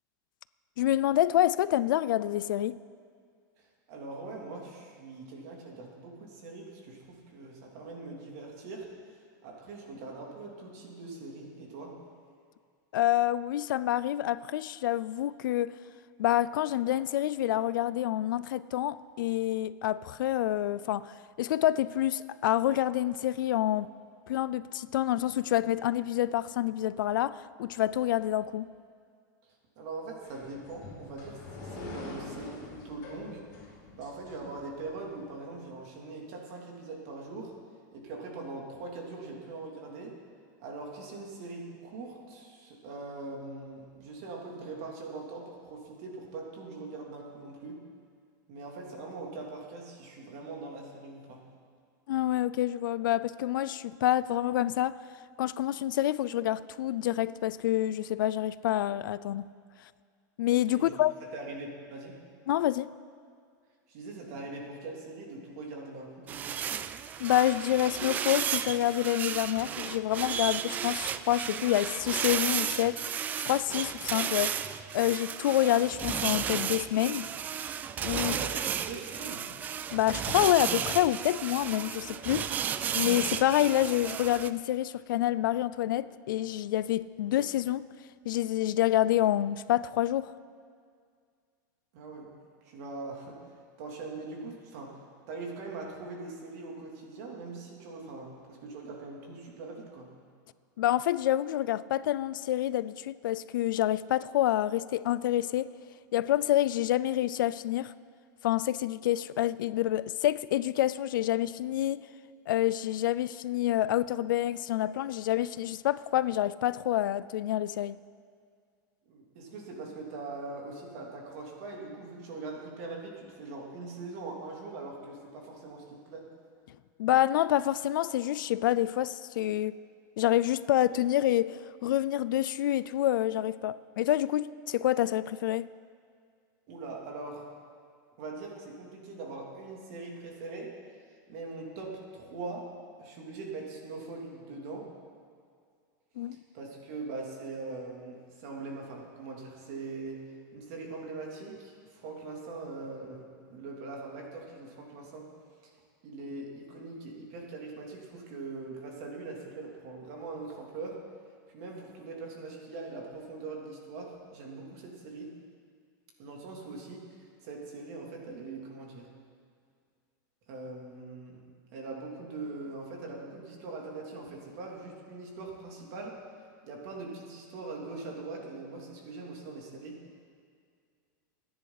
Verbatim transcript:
Je me demandais, toi, est-ce que t'aimes bien regarder des séries? Alors ouais, moi je suis quelqu'un qui regarde beaucoup de séries parce que je trouve que ça permet de me divertir. Après, je regarde un peu tout type de séries. Et toi? Euh, oui, ça m'arrive. Après, j'avoue que bah, quand j'aime bien une série, je vais la regarder en un trait de temps. Et après, euh, enfin, est-ce que toi, t'es plus à regarder une série en plein de petits temps, dans le sens où tu vas te mettre un épisode par-ci, un épisode par-là, ou tu vas tout regarder d'un coup? Alors en fait, ça dépend. On va dire si c'est une série plutôt longue, bah en fait, je vais avoir des périodes où par exemple, je vais enchaîner quatre cinq épisodes par jour. Et puis après, pendant trois quatre jours, j'ai plus en regarder. Alors que si c'est une série courte, euh, j'essaie un peu de répartir dans le temps pour profiter, pour pas tout que je regarde d'un coup non plus. Mais en fait, c'est vraiment au cas par cas si je suis vraiment dans la série ou pas. Ah ouais, ok, je vois. Bah, parce que moi, je suis pas vraiment comme ça. Quand je commence une série, il faut que je regarde tout direct parce que je sais pas, j'arrive pas à à attendre. Mais du Et coup, ça, toi, ça t'est arrivé. Vas-y. non, vas-y. Je disais, ça t'est arrivé pour quelle série de tout regarder d'un coup comme ça? Bah, je dirais Snowfall que j'ai regardé l'année dernière. J'ai vraiment regardé, je pense, je crois, je sais plus, il y a six saisons ou sept. Je crois six ou cinq, ouais. Euh, j'ai tout regardé, je pense, en peut-être deux semaines. Bah, je crois, ouais, à peu près, ou peut-être moins même, je sais plus. Mais c'est pareil, là, j'ai regardé une série sur Canal Marie-Antoinette et il y avait deux saisons. Je les ai- je l'ai regardé en, je sais pas, trois jours. Ah ouais, tu vas t'enchaînes. Mais du coup, enfin, t'arrives quand même à trouver des séries au quotidien, même si tu... Enfin, parce que tu regardes quand même tout super vite, quoi. Bah en fait, j'avoue que je regarde pas tellement de séries d'habitude parce que j'arrive pas trop à rester intéressée. Il y a plein de séries que j'ai jamais réussi à finir. Enfin, Sex Education, euh, et blablabla. Sex Education, j'ai jamais fini. Euh, j'ai jamais fini euh, Outer Banks. Il y en a plein que j'ai jamais fini. Je sais pas pourquoi, mais j'arrive pas trop à tenir les séries. Est-ce que c'est parce que t'as aussi t'as- t'accroches pas et du coup, vu que tu regardes hyper vite, tu te fais genre une saison en un jour alors que c'est pas forcément ce qui te plaît? Bah non, pas forcément. C'est juste, je sais pas, des fois, c'est, j'arrive juste pas à tenir et revenir dessus et tout. Euh, j'arrive pas. Et toi, du coup, c'est quoi ta série préférée? Oula, alors, on va dire que c'est compliqué d'avoir une série préférée, mais mon top trois, je suis obligé de mettre Snowfall dedans. Parce que bah, c'est euh, c'est embléma- enfin, comment dire, c'est une série emblématique. Frank Vincent, euh, le, enfin, l'acteur qui joue Frank Vincent, il est iconique et hyper charismatique. Je trouve que grâce à lui, la série elle prend vraiment un autre ampleur. Puis même pour tous les personnages qu'il y a et la profondeur de l'histoire, j'aime beaucoup cette série. Dans le sens où aussi, cette série, en fait, elle est, comment dire, euh, elle a beaucoup de, en fait, elle a beaucoup d'histoires alternatives. En fait, c'est pas juste une histoire principale. Il y a plein de petites histoires à gauche, à droite. Et moi, c'est ce que j'aime aussi dans les séries.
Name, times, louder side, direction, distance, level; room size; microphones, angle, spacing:
voice 1, 0.8-2.8 12.9-15.7 16.2-23.9 24.3-28.7 52.1-55.0 55.4-59.5 60.4-61.1 62.5-62.9 67.2-73.0 73.4-74.6 74.9-77.3 78.0-78.4 79.9-82.5 82.9-87.9 88.3-90.3 100.8-105.7 106.1-107.9 108.4-112.0 112.5-118.0 127.0-129.8 130.2-135.7 146.2-146.4, left 13 dB, 85° left, 0.4 m, -27 dB
voice 2, 3.6-12.0 29.4-33.5 33.9-37.6 37.9-40.2 40.6-47.8 48.5-51.4 60.7-61.0 61.3-62.2 63.9-66.6 70.4-70.5 78.1-79.5 91.9-92.3 92.6-93.4 93.8-95.0 95.3-100.1 119.1-126.3 136.7-137.5 138.2-142.7 143.0-144.9 146.3-150.3 150.5-155.3 155.6-155.7 156.0-161.0 161.5-165.3 166.2-169.1 170.5-171.4 171.7-176.2 176.6-180.0, right 3 dB, 50° right, 3.0 m, -42 dB
sound 1, 30.2-34.9, left 2 dB, 40° left, 5.2 m, -45 dB
sound 2, 66.3-84.5, right 8 dB, 15° right, 0.3 m, -33 dB
27.0 x 10.0 x 4.1 m
supercardioid pair, 165°, 11 cm